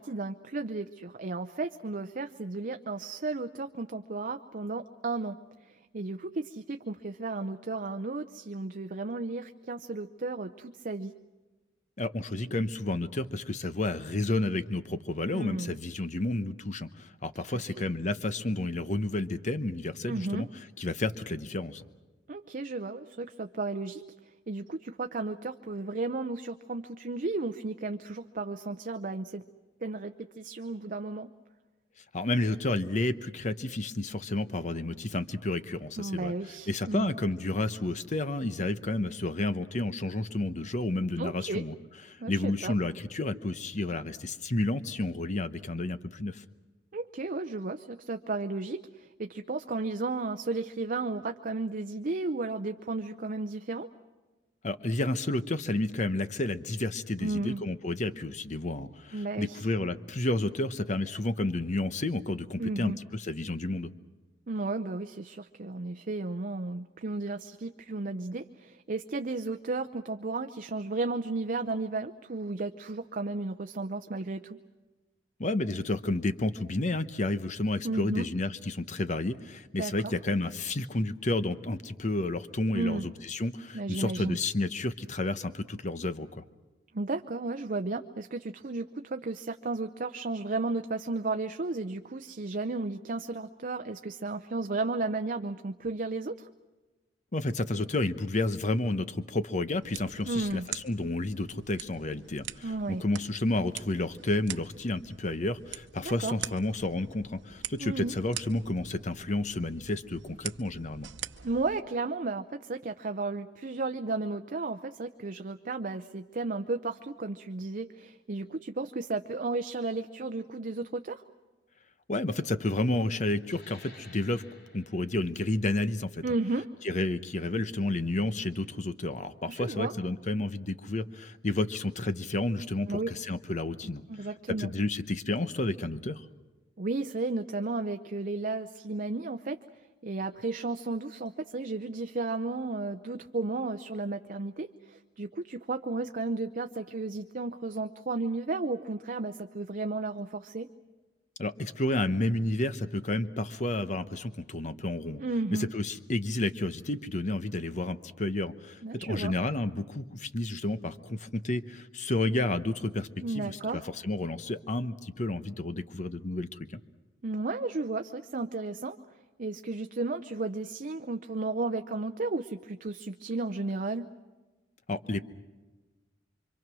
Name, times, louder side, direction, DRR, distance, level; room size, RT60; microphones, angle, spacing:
voice 1, 0.0-5.4 5.7-11.1 15.3-15.8 17.5-17.7 20.1-20.5 22.3-24.0 24.5-29.4 29.8-31.3 36.0-37.1 41.2-41.6 42.2-42.7 46.9-53.9 57.2-57.6 59.1-59.6 62.6-63.0 64.5-74.6 77.8-78.2 79.8-80.1 82.7-83.1 83.7-84.4 86.9-96.5 100.3-100.7 102.6-103.0 106.0-106.3 107.8-108.1 111.4-121.2 126.2-126.7 129.5-129.9 132.9-133.1 134.1-134.7 136.8-139.6 140.0-150.7 155.2-155.7 158.8-159.3 163.2-163.9 167.2-169.0 169.4-174.0, right 3 dB, 50° right, 6 dB, 0.7 m, -33 dB
voice 2, 12.0-20.5 20.8-21.8 32.1-36.3 36.7-41.7 42.1-46.4 54.6-63.9 75.4-86.4 97.3-111.1 122.1-124.4 124.7-126.2 126.8-134.3 134.6-136.2 151.4-155.2 155.5-166.8 174.9-175.2, left 2 dB, 40° left, 12 dB, 0.9 m, -31 dB
sound 1, 99.8-111.8, right 10 dB, 85° right, 0.9 m, -44 dB
sound 2, 123.4-128.6, left 2 dB, 60° left, 2.8 m, -56 dB
26.0 x 25.0 x 6.2 m, 1.2 s
head